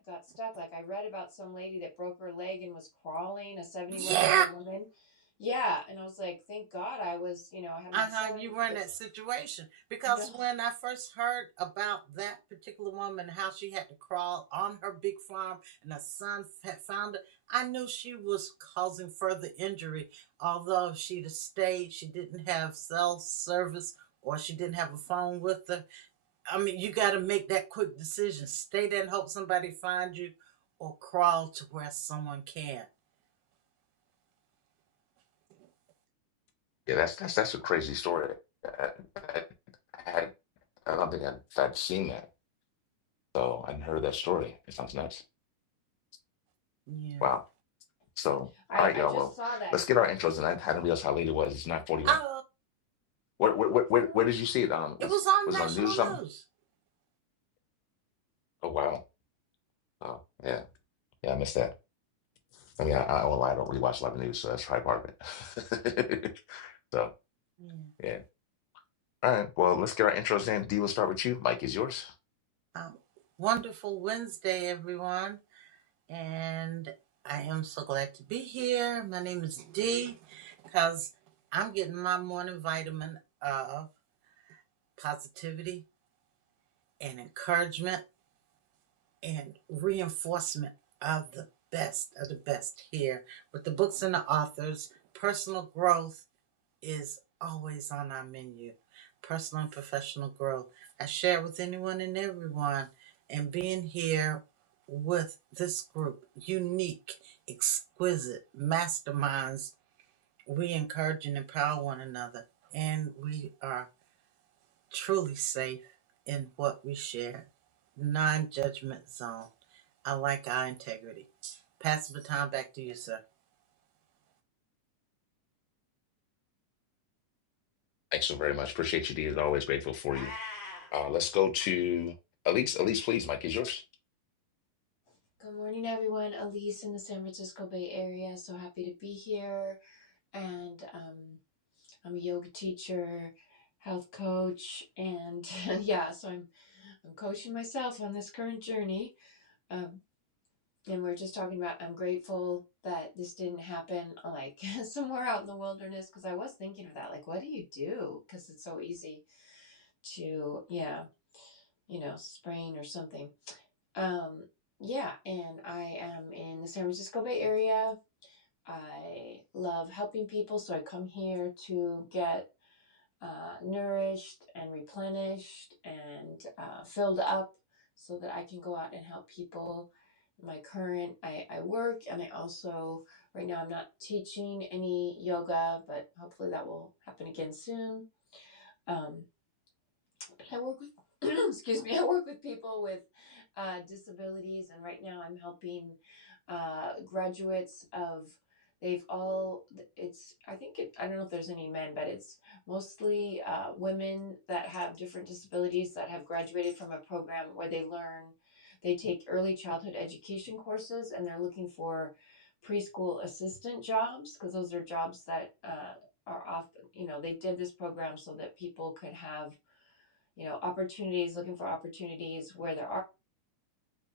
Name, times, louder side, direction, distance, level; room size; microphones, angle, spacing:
voice 1, 0.0-4.8 5.4-8.5 10.0-10.4 48.7-49.7 54.1-54.3 135.4-141.4 142.0-150.0 150.8-161.1 161.3-161.6 161.9-163.6 163.9-164.4 164.8-168.0 168.2-172.4 173.2-177.4 178.0-179.8 180.4-186.9 187.2-188.0 188.3-189.2 190.4-190.9 191.2-198.3 198.8-216.0 216.3-216.6 216.9-219.5 220.4-223.0, left 2 dB, 55° left, 2.2 m, -36 dB
voice 2, 3.9-4.5 7.9-12.4 12.6-13.9 14.1-17.2 17.5-23.9 24.2-26.1 26.5-30.3 30.8-32.9 46.9-47.3 52.1-52.4 55.0-56.3 67.6-67.9 72.7-73.0 73.4-75.7 76.1-76.9 77.3-81.1 81.5-83.9 85.0-85.8 87.0-88.0 89.2-90.7 91.0-91.5 91.7-94.9 95.2-96.1 96.8-104.4 104.9-105.3 105.5-109.7 110.5-112.4 112.7-113.9 114.9-115.8 116.3-117.4 118.0-119.5 120.1-123.2, right 11 dB, 85° right, 2.2 m, -33 dB
voice 3, 36.9-38.4 38.8-39.4 40.1-40.3 40.9-42.3 43.3-45.2 47.2-47.4 48.2-48.5 48.8-52.1 53.4-55.2 55.5-56.2 58.6-59.0 60.0-60.6 61.2-61.7 62.8-66.2 66.5-67.1 68.0-68.2 69.2-72.1 128.1-130.3 130.9-132.1 132.5-133.8, left 10 dB, 85° left, 2.2 m, -29 dB
Meow, 130.1-130.9, left 2 dB, 25° left, 1.0 m, -41 dB
4.9 x 2.8 x 2.4 m
omnidirectional pair, 3.7 m